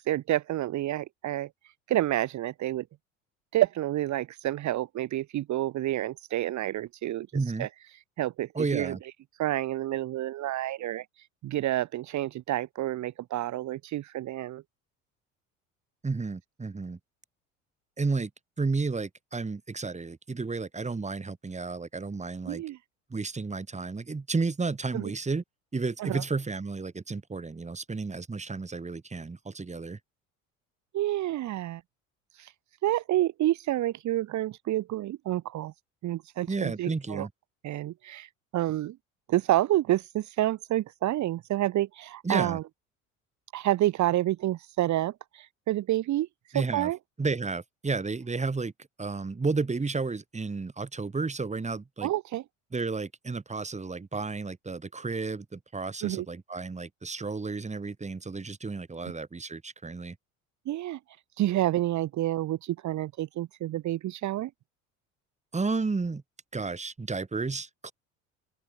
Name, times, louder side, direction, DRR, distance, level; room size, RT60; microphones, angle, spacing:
voice 1, 0.0-1.5 1.9-2.8 3.5-7.3 7.6-7.7 8.2-8.9 9.4-11.0 11.4-14.6 22.5-22.8 24.9-25.1 26.0-26.2 30.9-31.8 32.3-32.5 32.8-35.7 36.0-37.3 37.6-39.0 39.3-42.6 43.5-47.0 52.0-52.4 56.0-56.2 60.6-61.0 61.4-64.5, right 14 dB, 45° right, 1.7 m, -29 dB
voice 2, 7.3-7.7 8.5-9.0 16.0-17.0 18.0-18.3 18.6-22.6 23.1-25.4 25.7-30.0 36.5-37.3 42.2-42.6 46.5-46.9 47.2-48.7 49.0-52.1 52.7-60.2 65.5-66.2 66.5-67.9, right 4 dB, 15° right, 3.4 m, -32 dB
open air
figure-of-eight pair, 65°, 39 cm